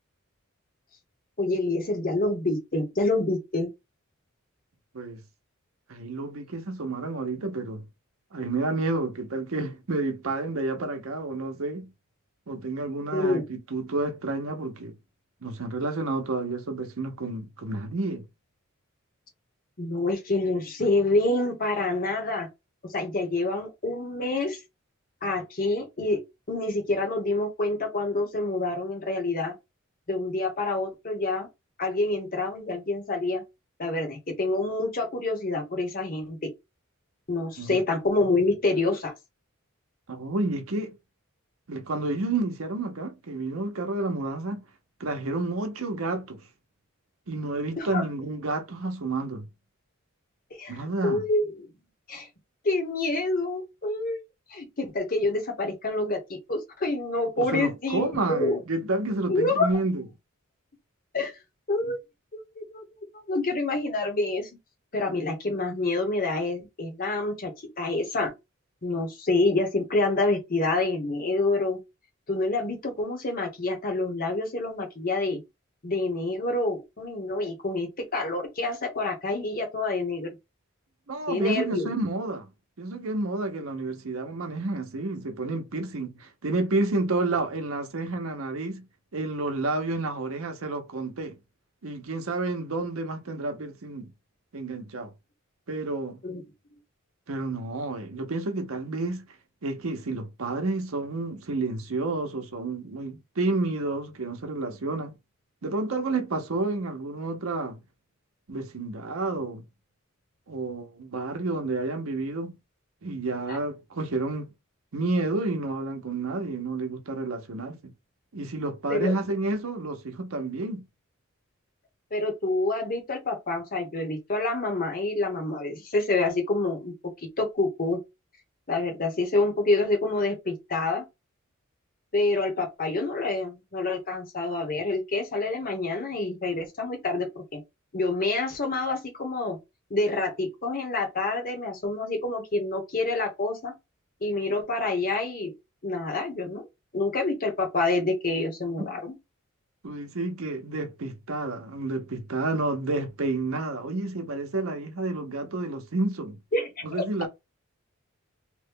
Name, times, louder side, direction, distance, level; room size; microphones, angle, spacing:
voice 1, 1.4-3.7 13.1-13.4 19.8-22.5 22.8-24.6 25.2-29.5 30.1-31.5 31.8-33.4 33.8-36.5 37.3-39.1 47.8-48.1 50.6-50.8 51.0-51.5 52.1-52.3 52.6-54.2 54.5-58.6 59.3-59.7 61.1-61.3 61.7-62.0 62.3-62.8 63.3-64.5 64.9-68.3 68.8-71.8 72.3-75.4 75.8-80.3 81.3-81.9 96.2-96.4 113.5-113.6 118.9-119.1 122.1-126.9 127.4-128.0 128.7-131.0 132.1-137.6 137.9-139.6 139.9-143.7 144.2-145.5 145.8-146.7 146.9-149.1 156.5-157.0, left 2 dB, 45° left, 1.0 m, -27 dB
voice 2, 5.9-7.8 8.3-11.9 12.5-15.0 15.4-18.2 37.6-37.8 40.1-41.0 41.7-44.6 45.0-46.4 47.3-49.5 50.7-51.2 57.4-60.0 61.8-61.9 81.1-82.5 82.8-88.9 89.1-91.4 91.8-94.1 94.5-95.1 95.7-96.2 97.3-99.2 99.6-105.1 105.6-107.8 108.5-109.6 110.5-112.5 113.0-114.5 114.9-117.9 118.3-120.8 149.8-156.4 156.8-157.3, right 2 dB, 75° right, 0.7 m, -30 dB
3.0 x 2.2 x 3.5 m
head